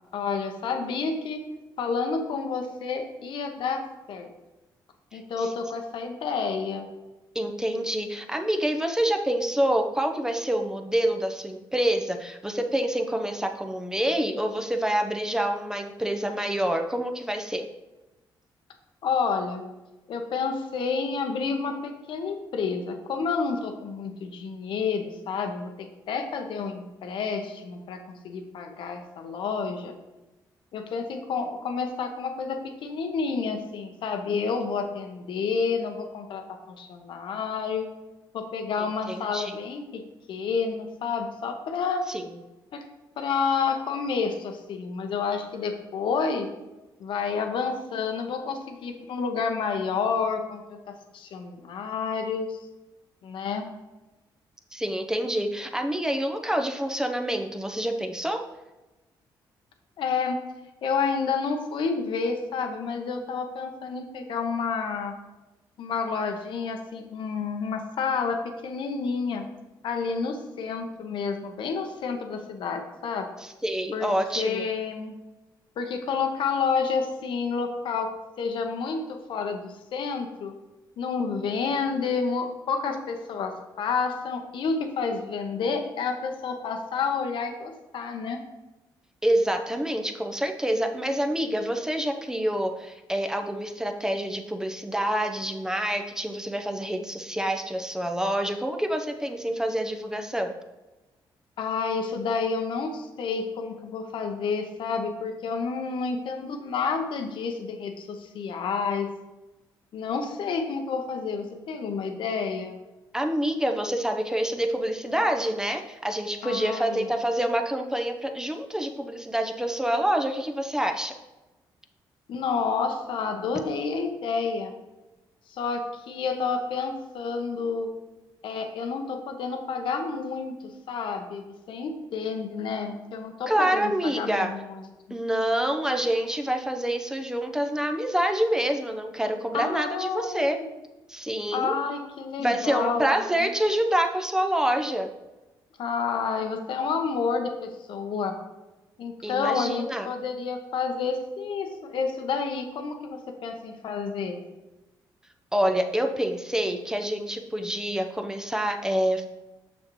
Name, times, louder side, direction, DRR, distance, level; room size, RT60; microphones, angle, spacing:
voice 1, 0.1-1.4 1.8-3.8 4.1-4.3 5.1-6.9 19.0-19.7 20.1-29.9 30.7-37.8 38.3-40.0 40.3-42.0 42.7-42.8 43.2-46.5 47.0-50.6 51.1-52.6 53.2-53.6 60.0-60.4 60.8-65.1 65.8-69.4 69.8-73.3 73.9-74.1 74.4-75.2 75.8-78.1 78.4-80.5 81.0-83.5 83.8-88.4 101.6-109.1 109.9-112.8 116.4-117.1 122.3-124.7 125.5-127.9 128.4-134.8 139.5-140.7 141.5-143.5 145.8-148.4 149.0-154.4, left 5 dB, 70° left, 5 dB, 0.9 m, -29 dB
voice 2, 5.1-5.5 7.3-17.6 39.1-39.6 42.1-42.2 54.7-58.4 73.4-74.7 89.2-100.5 113.1-121.1 133.5-134.5 135.1-140.6 141.1-141.7 142.4-145.1 149.2-150.1 155.5-159.2, right 1 dB, 5° right, 4 dB, 0.7 m, -27 dB
6.4 x 6.2 x 3.1 m, 1.1 s
cardioid pair, 80°, 9 cm